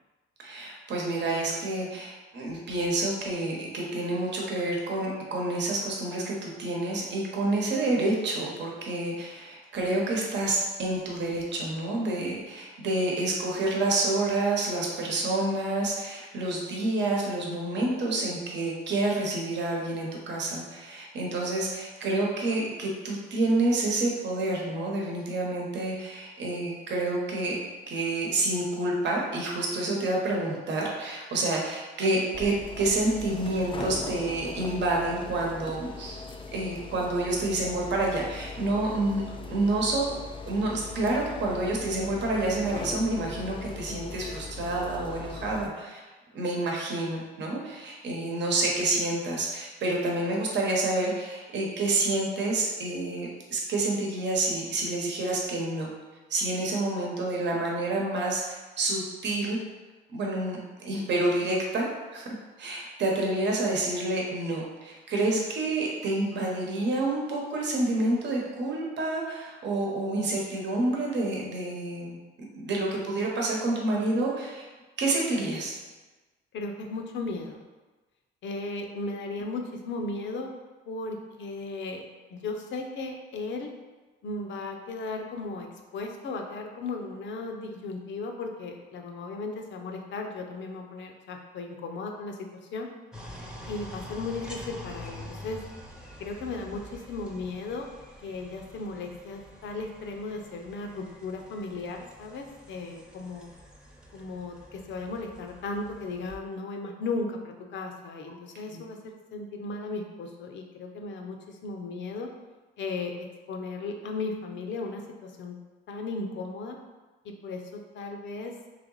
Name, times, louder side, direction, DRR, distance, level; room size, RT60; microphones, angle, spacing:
voice 1, 0.4-27.6 27.9-36.2 36.5-40.1 40.5-46.0 46.3-55.9 56.3-59.6 60.1-61.9 62.1-62.3 62.6-72.2 72.5-74.7 75.0-75.7 108.7-108.8, right 2 dB, 65° right, -2 dB, 1.0 m, -28 dB
sound 1, 32.3-45.7, left 4 dB, 25° left, 0.4 m, -40 dB
voice 2, 76.5-77.6 78.4-80.5 80.9-83.7 84.2-92.9 93.6-95.6 96.2-97.9 98.2-103.5 104.1-112.3 112.8-115.6 115.9-116.8 117.2-118.5, left 3 dB, 70° left, 3 dB, 0.6 m, -36 dB
sound 2, 93.1-106.4, equal, 5° right, 0.7 m, -46 dB
3.3 x 2.9 x 3.8 m, 1.2 s
cardioid pair, 90°, 20 cm